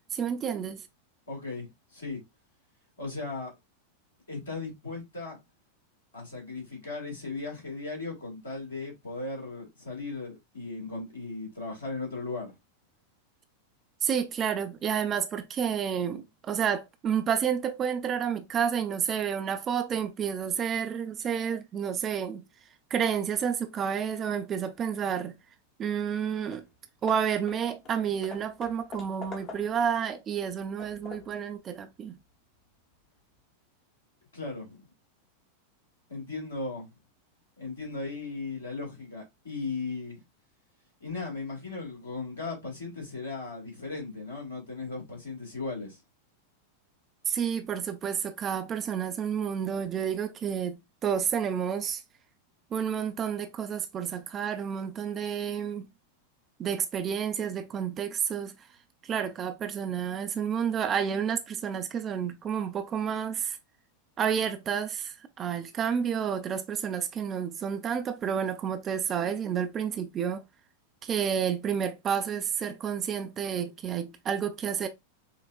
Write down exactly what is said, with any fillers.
¿Sí me entiendes? Ok, sí. O sea, estás dispuesta a sacrificar ese viaje diario con tal de poder salir y, encon- y trabajar en otro lugar. Sí, claro, y además porque, o sea, un paciente puede entrar a mi casa y no se ve una foto y empieza a hacer, se- no sé, creencias en su cabeza o empieza a pensar, mm, o a verme a mí de una forma como muy privada y eso no es muy bueno en terapia. Claro, entiendo, entiendo ahí la lógica. Y, y nada, me imagino que con cada paciente será diferente, ¿no? No tenés dos pacientes iguales. Sí, por supuesto, cada persona es un mundo. Yo digo que todos tenemos un montón de cosas por sacar, un montón de de experiencias, de contextos. Claro, cada persona es un mundo. Hay unas personas que son como un poco más abiertas al cambio, otras personas que no son tanto, pero bueno, como te estaba diciendo al principio, que el primer paso es ser consciente de que hay algo que hacer.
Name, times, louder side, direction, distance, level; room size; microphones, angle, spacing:
voice 1, 0.1-0.8 14.0-22.4 22.9-25.4 25.8-26.6 27.0-32.2 47.3-52.0 52.7-55.9 56.6-58.5 59.0-63.6 64.2-70.4 71.0-74.9, right 8 dB, 25° right, 0.5 m, -30 dB
voice 2, 1.3-2.2 3.0-3.6 4.3-5.4 6.1-12.5 34.3-34.9 36.1-36.9 37.6-40.2 41.0-46.0, left 3 dB, 75° left, 2.1 m, -37 dB
Hammer / Wood, 26.1-26.2 26.5-26.7 27.1-29.9 30.4-31.4, left 4 dB, 30° left, 0.9 m, -45 dB
5.5 x 2.2 x 2.4 m
figure-of-eight pair, 90°, 0 cm